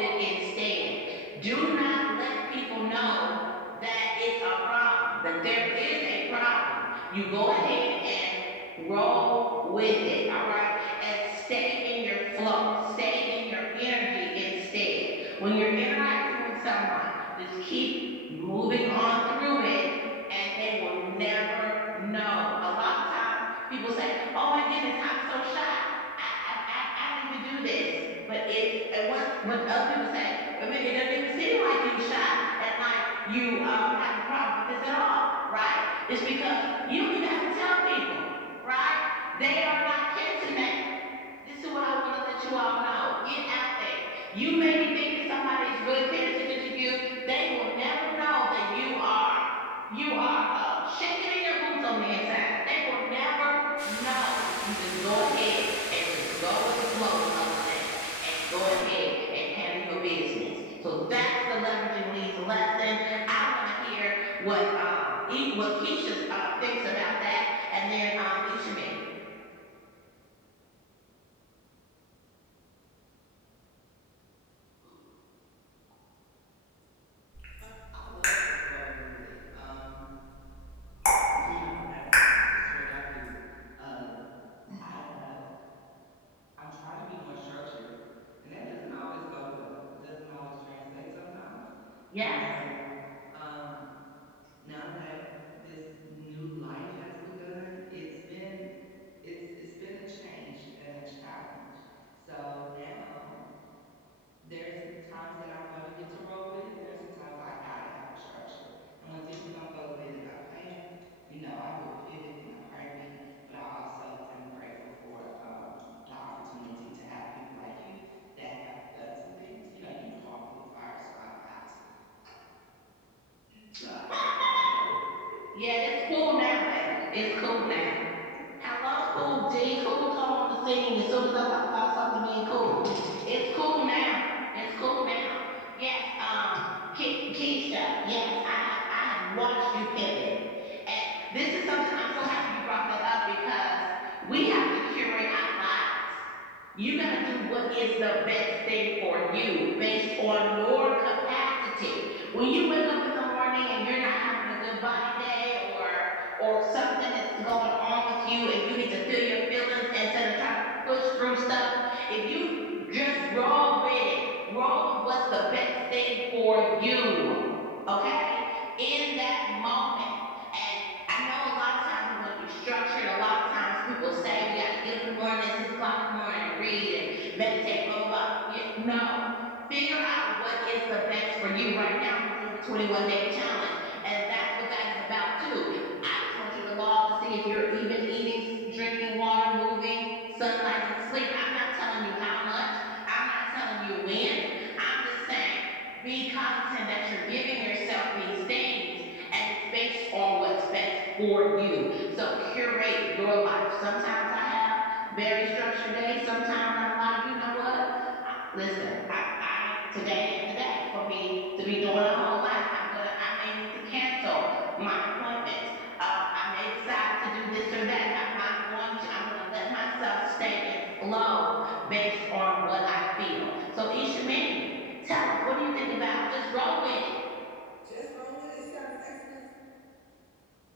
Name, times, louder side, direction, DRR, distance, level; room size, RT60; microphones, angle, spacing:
voice 1, 0.0-3.4 3.7-8.5 8.8-18.0 18.3-28.0 28.3-38.3 38.6-40.9 41.4-49.5 49.9-69.0 84.7-84.8 92.1-92.4 124.1-124.8 125.6-128.0 128.6-146.1 146.7-167.5 167.9-179.4 179.7-190.1 190.3-195.6 196.0-227.2, equal, 10° right, -11 dB, 0.3 m, -29 dB
sound 1, 53.8-58.8, equal, 25° left, 1.0 m, -36 dB
sound 2, 77.3-83.3, left 1 dB, 90° left, 0.6 m, -29 dB
voice 2, 77.9-80.0 81.3-83.4 83.8-84.2 84.8-85.4 86.6-88.0 88.4-92.8 93.3-93.8 94.6-95.2 95.5-98.7 99.2-103.4 104.4-110.8 111.3-115.8 116.1-121.8 122.2-122.4 123.5-125.0 125.6-125.7, equal, 55° right, -9 dB, 0.8 m, -43 dB
voice 3, 227.8-229.5, right 1 dB, 85° right, -11 dB, 1.1 m, -41 dB
2.4 x 2.4 x 2.4 m, 2.7 s
head